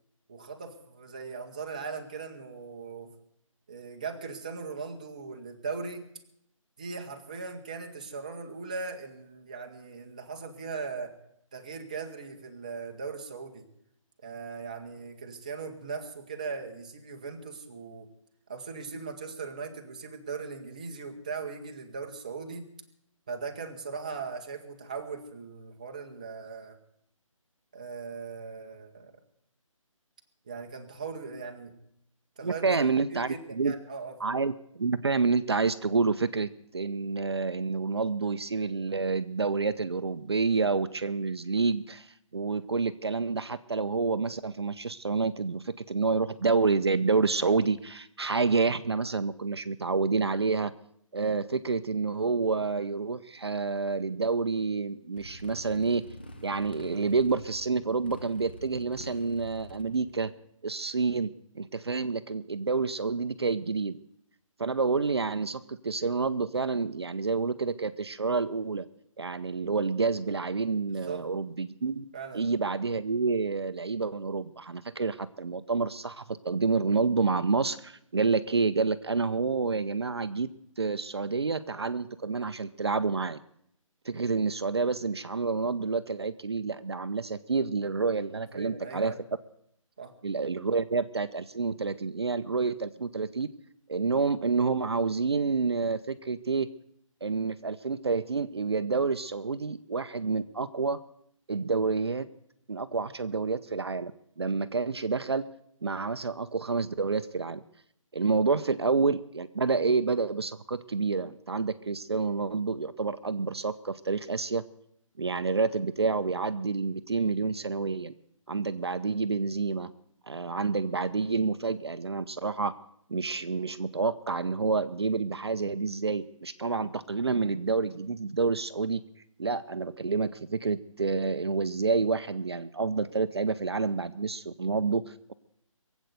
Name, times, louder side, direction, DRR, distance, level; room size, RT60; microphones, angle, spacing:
voice 1, 0.3-3.1 3.7-6.0 6.8-11.1 11.5-13.6 14.2-18.1 18.5-22.7 23.3-26.8 27.7-29.1 30.5-31.7 32.4-32.8 33.1-34.2 70.9-71.2 72.1-72.4 88.5-89.1 90.0-90.1, right 5 dB, 15° right, 3 dB, 0.8 m, -39 dB
voice 2, 32.4-33.7 34.2-50.7 51.1-56.0 56.4-60.3 60.6-64.0 64.6-68.9 69.2-72.0 72.3-80.5 80.8-83.4 84.1-89.1 90.2-93.5 93.9-96.7 97.2-101.0 101.5-102.3 102.7-104.1 104.4-105.5 105.8-107.6 108.1-114.6 115.2-118.1 118.5-119.9 120.3-122.7 123.1-129.0 129.4-135.3, right 4 dB, 50° right, 12 dB, 0.6 m, -28 dB
Motorcycle, 55.1-60.3, left 1 dB, 15° left, 0.6 m, -46 dB
22.0 x 8.1 x 7.9 m, 0.73 s
hypercardioid pair, 180°, 17 cm